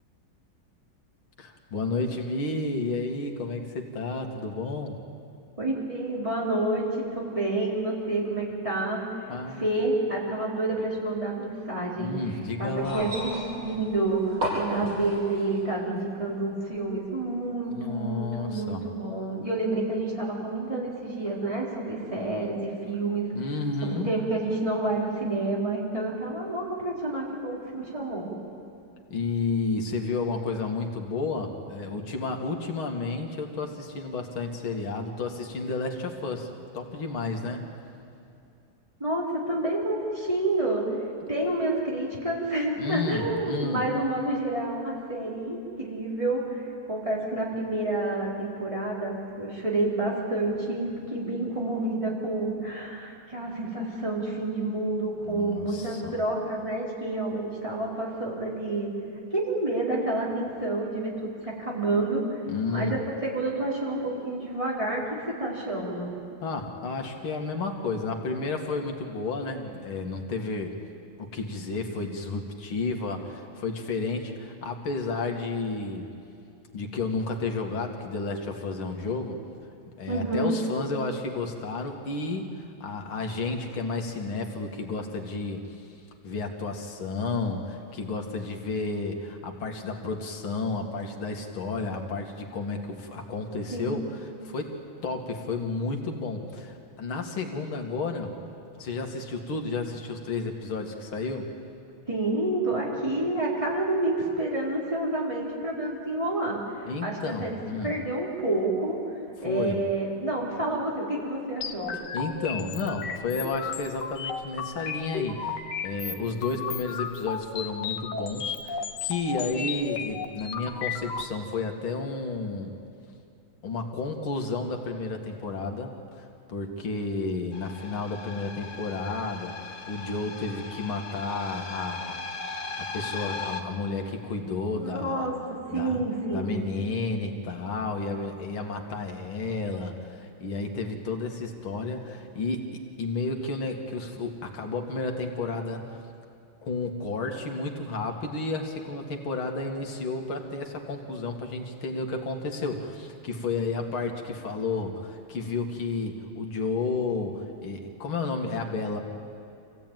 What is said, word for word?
Boa noite, Mi. E aí, como é que você tá? Tudo bom? Oi, Fê, boa noite, tô bem, e você, como é que tá? Ah, Fê, eu tava doida pra te mandar mensagem. hum, diga Tava aqui lá. assistindo na T V, tava indicando uns filmes muito, muito, Nossa. muito bons. E eu lembrei que a gente tava comentando esses dias, né, sobre séries e filmes, sobre o tempo que a Uhum. gente não vai no cinema, então eu tava louca pra te chamar, que bom que você me chamou. E você viu alguma coisa muito boa? É, ultima, ultimamente eu tô assistindo bastante seriado, tô assistindo The Last of Us. Top demais, né? Nossa, eu também tô assistindo. Tenho minhas críticas, Hum, mas no modo hum. geral, uma série incrível. Confesso que na primeira temporada eu chorei bastante, fiquei bem comovida com aquela sensação de fim de mundo, com muitas Nossa. trocas, né, de quem realmente estava passando ali, aquele medo, aquela tensão de ver tudo se acabando. Mas essa Hum. segunda eu tô achando um pouquinho devagar. O que você tá achando? Ah, acho que é a mesma coisa. A primeira foi muito boa, né? É, não teve o que dizer, foi disruptiva, foi diferente. Apesar de, de que eu nunca ter jogado, que The Last of Us é um jogo, é, até os Uhum. fãs eu acho que gostaram. E a, a gente que é mais cinéfilo, que gosta de ver atuação, que gosta de ver a parte da produção, a parte da história, a parte de como é que o- Sim. aconteceu, foi top, foi muito bom. Na segunda agora, você já assistiu tudo? Já assistiu os três episódios que saiu? Sim, tô aqui a cada domingo esperando ansiosamente para ver o desenrolar. Acho que a série Então, se perdeu hum, um pouco. foi. É, Não, fala você, o que que você achou? Então, não, foi, eu acho que é exatamente nessa linha aí. É, os dois primeiros episódios foram muito bons, que aí, na minha concepção, foi até um, uma conclusão da primeira temporada, porque na final da primeira temporada o Joe teve que matar a, a pessoa, a, a mulher que cuidou da, Nossa, da, sim, da sim. menina e tal, ia, ia matar ela. E aí teve toda essa história e, e- e meio que, o, ne- que os- o- acabou a primeira temporada com o corte muito rápido e a segunda temporada iniciou para ter essa conclusão para a gente entender o que aconteceu, que foi aí a parte que falou que viu que o Joe, eh, como é o nome? É a Bella.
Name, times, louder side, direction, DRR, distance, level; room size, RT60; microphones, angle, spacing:
voice 1, 1.4-5.0 9.3-9.6 12.0-13.1 17.7-18.9 23.3-24.1 29.1-37.7 42.8-43.8 55.3-56.1 62.5-63.0 66.4-70.8 71.2-76.1 76.7-79.4 80.0-85.7 86.2-98.3 98.8-101.5 106.9-108.0 109.4-109.8 112.1-122.7 123.6-132.2 132.8-135.3 135.7-136.0 136.3-146.0 146.6-159.0, left 3 dB, 90° left, 3 dB, 2.6 m, -32 dB
voice 2, 5.6-13.4 13.6-23.3 23.8-28.3 39.0-40.8 41.3-58.9 59.3-62.2 62.7-66.1 80.1-80.5 93.7-94.0 102.1-107.6 107.8-109.0 109.4-112.0 134.7-135.3 135.7-136.5, right 2 dB, 15° right, -5 dB, 4.1 m, -29 dB
sound 1, 12.7-15.7 16.8-16.9, equal, 60° right, 7.4 m, -34 dB
sound 2, 111.6-121.2, left 7 dB, 60° left, 1.5 m, -34 dB
sound 3, 127.5-133.6, left 4 dB, 40° left, 1.7 m, -38 dB
26.0 x 16.0 x 9.1 m, 2.5 s
omnidirectional pair, 2.2 m